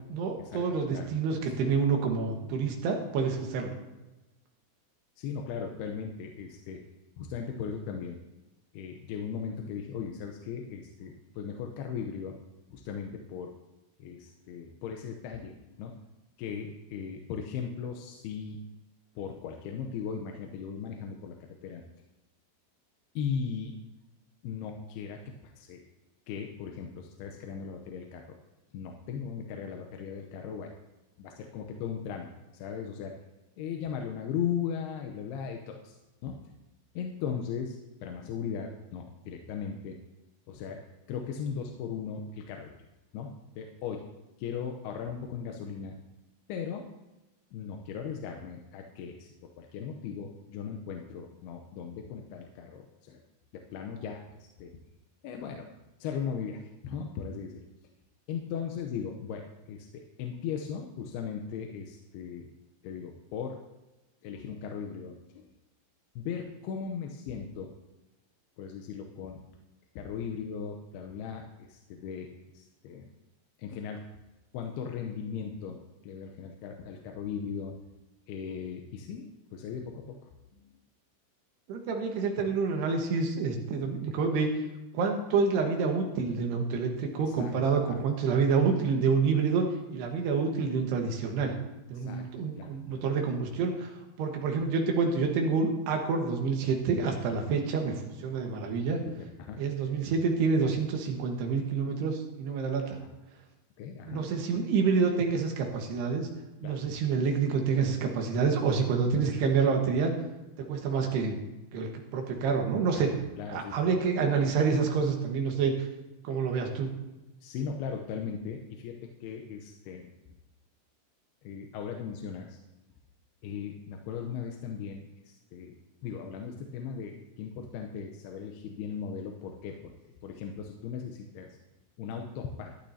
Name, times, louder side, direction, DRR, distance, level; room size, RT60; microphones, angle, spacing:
voice 1, 0.1-3.7 81.7-84.5 84.9-89.7 89.9-91.5 91.9-93.9 94.2-99.0 99.6-103.0 104.1-106.3 106.6-110.1 110.6-111.4 111.7-113.1 113.5-115.7 116.3-116.9, right 5 dB, 75° right, 2 dB, 3.4 m, -28 dB
voice 2, 5.2-6.8 7.2-8.2 8.7-12.3 12.7-13.5 14.0-16.0 16.4-18.7 19.2-21.4 21.6-21.8 23.2-23.8 24.4-25.8 26.3-28.2 28.7-30.7 31.2-32.3 32.5-33.2 33.6-35.9 36.2-36.4 37.0-40.0 40.5-40.8 41.1-42.7 43.1-44.1 44.4-46.0 46.5-46.9 47.5-49.3 49.6-53.2 53.5-54.7 55.2-55.6 56.0-57.6 58.3-62.5 62.8-63.6 64.2-65.5 66.2-67.7 68.6-69.4 70.0-73.1 73.6-74.0 74.5-77.8 78.3-80.2 80.5-80.7 87.3-87.5 92.0-92.2 92.6-93.0 97.3-97.4 99.4-99.6 103.8-104.3 106.6-106.8 112.9-114.0 117.4-120.1 121.4-122.6 123.4-125.7 126.0-129.9 130.2-131.5 132.0-132.8, left 7 dB, 75° left, 3 dB, 2.6 m, -38 dB
15.0 x 12.0 x 2.8 m, 1.0 s
omnidirectional pair, 4.9 m